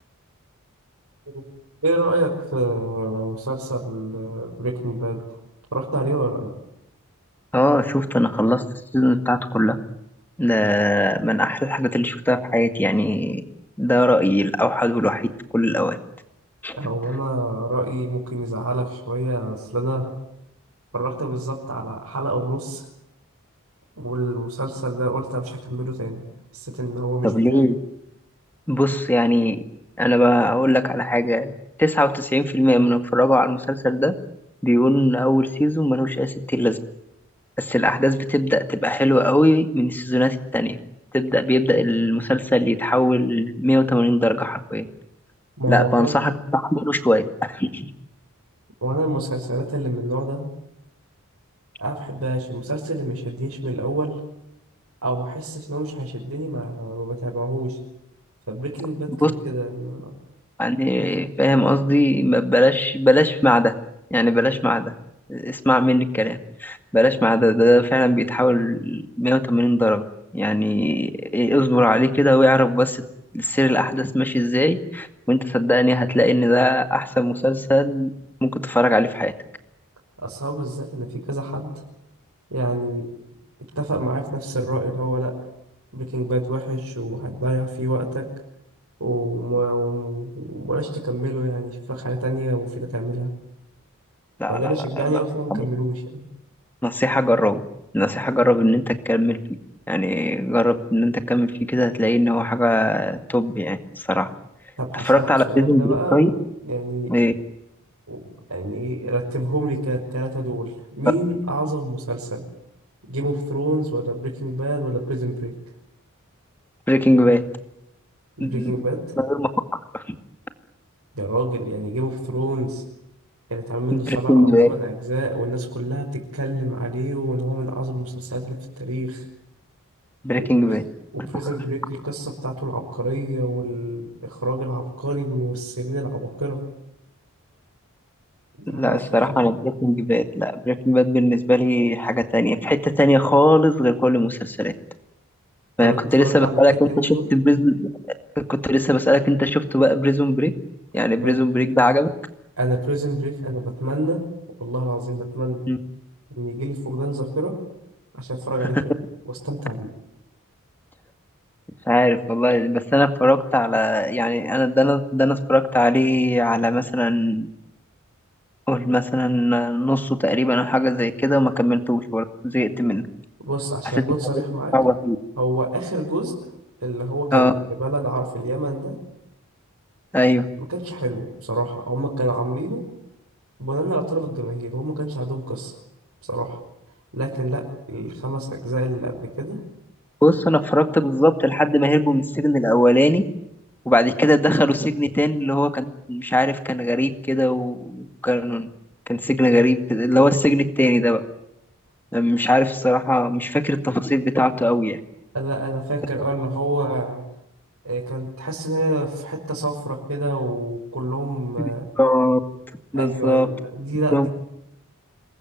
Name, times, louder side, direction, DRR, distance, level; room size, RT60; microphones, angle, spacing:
voice 1, 1.8-5.4 5.7-6.5 16.8-20.1 20.9-22.9 24.0-26.2 26.5-27.7 45.6-46.4 48.8-50.5 51.8-54.2 55.0-57.8 58.5-60.1 80.2-81.8 82.5-83.1 83.8-85.3 85.9-88.3 89.0-93.3 94.5-96.2 104.8-106.4 106.6-107.2 108.1-112.4 113.0-115.5 118.4-119.2 121.1-122.8 123.5-129.2 130.3-130.8 131.1-136.6 138.6-139.0 139.3-139.5 145.8-147.3 151.2-151.4 152.6-154.3 154.6-155.6 156.4-157.6 158.1-159.0 159.2-159.9 173.4-174.8 175.4-176.4 176.8-177.5 177.8-179.0 180.7-182.9 183.6-185.8 186.3-186.6 187.1-189.6 205.3-207.2 207.8-211.9 212.9-214.3, right 1 dB, 80° right, -2 dB, 5.9 m, -26 dB
voice 2, 7.5-8.6 8.9-9.8 10.4-13.4 13.8-15.3 15.5-16.0 16.6-16.8 27.2-27.8 28.7-29.6 30.0-31.5 31.8-34.1 34.6-36.8 37.6-40.8 41.1-44.9 45.7-47.9 59.2-59.3 60.6-63.7 64.1-64.9 65.3-70.0 70.3-73.0 73.3-78.1 78.4-79.3 94.4-94.7 95.5-95.7 96.8-97.6 97.9-99.4 99.9-104.3 104.9-106.3 107.1-107.3 116.9-117.4 118.4-118.8 119.2-119.5 119.9-120.0 123.9-124.7 130.2-130.8 138.7-144.7 145.8-147.9 148.4-150.5 150.9-152.1 155.7-155.8 161.9-167.5 168.7-173.0 174.0-174.1 174.7-175.2 177.3-177.5 180.1-180.5 190.2-193.2 193.9-198.7 199.1-201.2 202.1-205.0 211.6-211.7 212.0-212.4 212.9-213.5 214.1-214.3, left 1 dB, 10° left, 8 dB, 2.1 m, -19 dB
28.0 x 22.0 x 9.4 m, 0.81 s
head